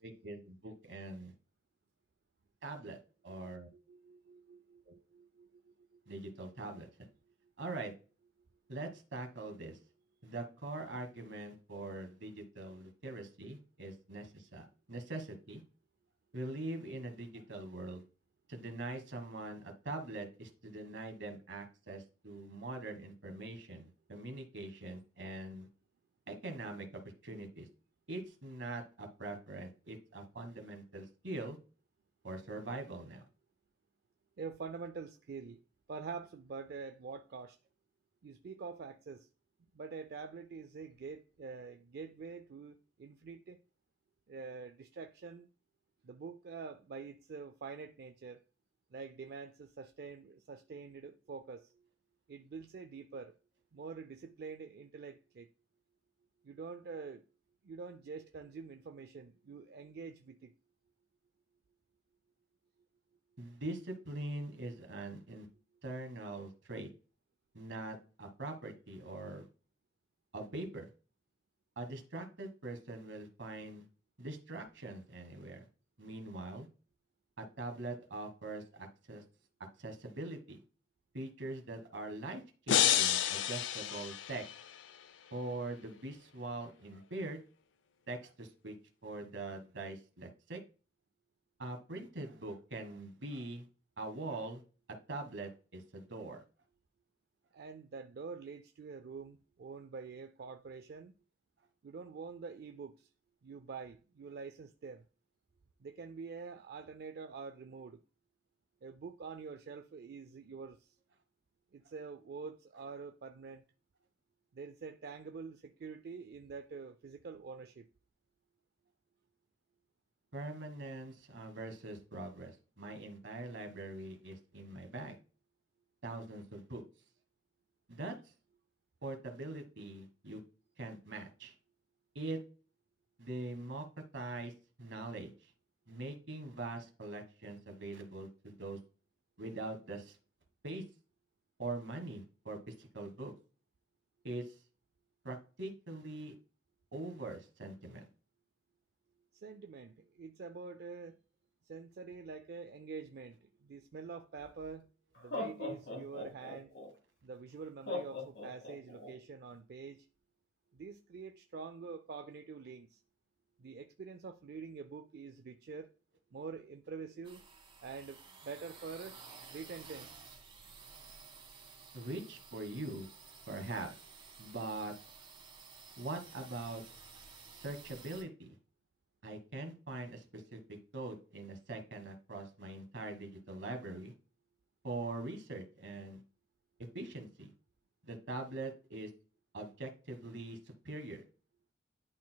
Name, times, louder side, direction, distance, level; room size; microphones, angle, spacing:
voice 1, 0.0-1.3 2.6-3.7 4.8-4.9 6.1-6.9 7.6-7.9 8.7-9.8 10.2-15.6 16.3-18.0 18.5-25.7 26.3-27.7 28.1-31.6 32.2-33.2 63.4-65.5 65.8-66.9 67.5-69.5 70.3-70.9 71.8-73.8 74.2-75.7 76.0-76.7 77.4-79.2 79.8-80.6 81.1-84.4 85.3-87.4 88.1-88.7 89.0-90.6 91.6-93.7 94.0-94.6 95.1-96.4 120.3-125.2 126.0-126.8 127.9-128.2 129.0-130.4 130.8-131.5 132.1-132.4 133.2-133.8 134.1-134.5 134.8-135.5 135.9-138.8 139.4-140.2 140.6-140.8 141.6-143.3 144.2-144.5 145.2-146.3 146.9-148.1 171.9-173.1 173.5-173.9 174.4-174.9 176.0-176.8 177.6-178.6 179.2-184.1 184.8-186.2 186.9-187.5 188.0-189.1 189.5-191.2, right 2 dB, 80° right, 1.4 m, -43 dB
voice 2, 3.4-6.0 34.4-35.6 35.9-37.6 38.2-39.3 39.7-43.6 44.3-45.5 46.0-48.4 48.9-51.7 52.3-53.3 53.7-55.5 56.4-57.2 57.6-60.5 97.5-101.1 101.8-103.1 103.4-105.0 105.8-108.0 108.8-110.9 111.7-113.6 114.5-117.9 149.3-151.1 151.6-154.9 155.2-156.7 157.2-160.1 160.7-163.0 163.6-165.9 166.3-167.4 167.8-169.2 169.5-170.2, right 5 dB, 55° right, 0.4 m, -46 dB
sound 1, 82.7-84.8, left 10 dB, 90° left, 0.5 m, -30 dB
Laughter, 154.4-154.5 155.1-156.9 157.9-159.1, left 2 dB, 65° left, 2.0 m, -39 dB
sound 2, 167.2-178.2, right 5 dB, 30° right, 1.1 m, -54 dB
10.5 x 4.0 x 2.2 m
head